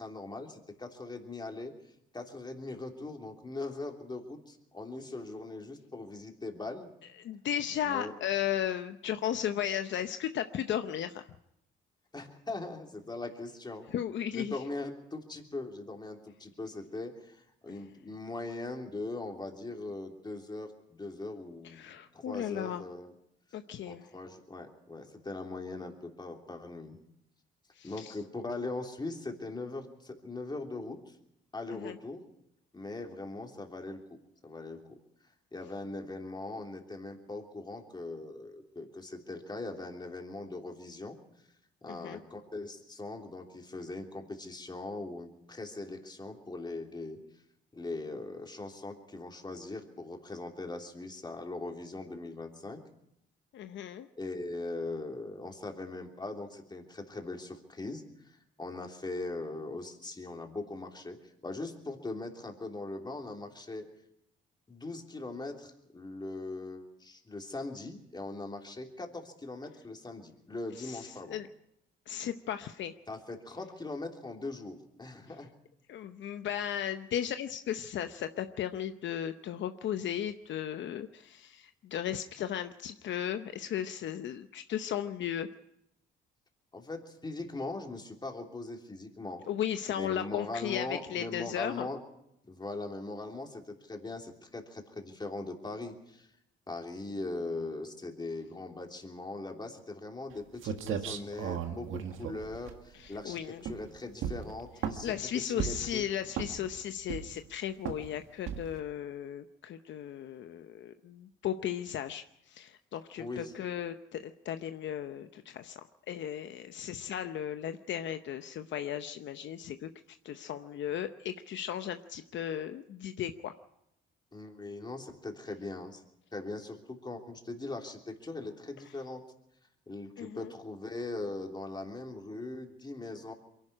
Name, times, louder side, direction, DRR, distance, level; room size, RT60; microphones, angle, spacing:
voice 1, 0.0-1.8 2.1-6.9 7.8-8.1 12.1-13.9 14.3-23.1 23.8-27.0 27.8-31.2 31.5-32.2 32.7-34.2 34.4-35.0 35.5-41.2 41.8-47.2 47.7-52.8 54.2-63.9 64.7-71.4 73.1-75.5 86.7-89.4 89.9-92.0 92.4-96.3 96.7-106.0 113.2-113.5 124.3-126.0 126.3-129.2 129.9-133.3, left 2 dB, 20° left, 2 dB, 3.2 m, -40 dB
voice 2, 7.2-11.3 13.9-14.5 21.8-22.8 23.5-24.1 27.8-28.2 31.7-32.0 41.9-42.2 53.5-54.1 70.8-71.5 72.1-72.9 75.9-85.5 89.5-91.9 103.0-103.6 105.0-119.9 120.2-123.5 130.2-130.5, left 10 dB, 70° left, 9 dB, 0.8 m, -36 dB
sound 1, 100.3-100.4 100.6-103.2 103.6-103.9 104.2-105.2 105.6-106.0 106.3-106.7 107.1-107.5 107.9-108.1 108.5-108.8, right 8 dB, 85° right, 1.7 m, -35 dB
23.0 x 11.5 x 9.9 m, 0.82 s
cardioid pair, 90°, 20 cm